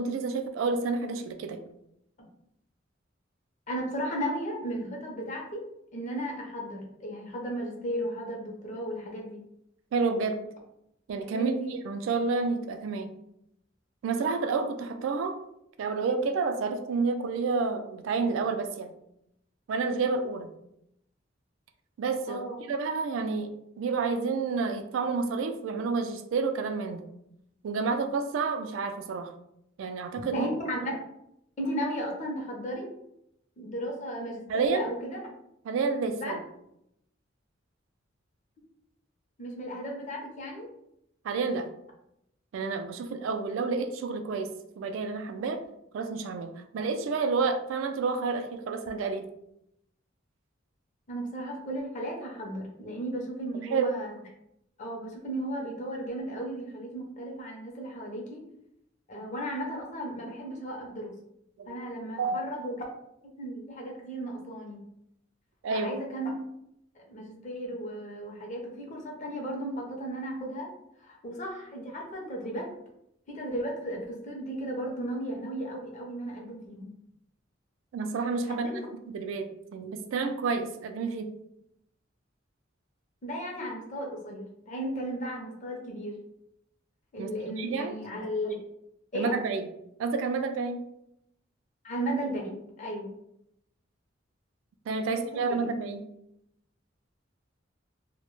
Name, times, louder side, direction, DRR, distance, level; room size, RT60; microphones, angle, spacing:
voice 1, 0.0-1.6 9.9-10.4 11.1-11.5 11.9-13.1 14.0-15.3 15.8-18.9 19.7-20.5 22.0-22.4 22.7-27.1 27.6-29.3 29.8-30.5 34.5-34.9 35.7-36.4 41.2-41.7 42.5-44.5 44.8-45.6 45.9-49.2 53.7-53.9 61.6-61.7 62.2-62.4 65.6-65.9 77.9-78.7 79.1-81.3 87.2-87.3 87.6-87.9 89.1-89.7 90.0-90.8 94.9-96.0, right 4 dB, 90° right, 7 dB, 0.3 m, -29 dB
voice 2, 3.7-5.6 5.9-9.4 11.3-11.7 22.3-22.6 30.3-31.0 31.6-32.9 33.6-35.2 36.2-36.4 39.4-40.7 51.1-54.2 54.8-58.4 59.1-61.1 61.7-62.8 63.4-64.8 65.7-66.3 66.9-70.7 71.0-72.7 73.3-76.9 78.5-78.9 83.2-86.2 87.1-88.6 89.1-89.3 91.8-93.1 95.1-95.7, equal, 40° left, 0 dB, 0.6 m, -35 dB
2.1 x 2.0 x 3.0 m, 0.79 s
head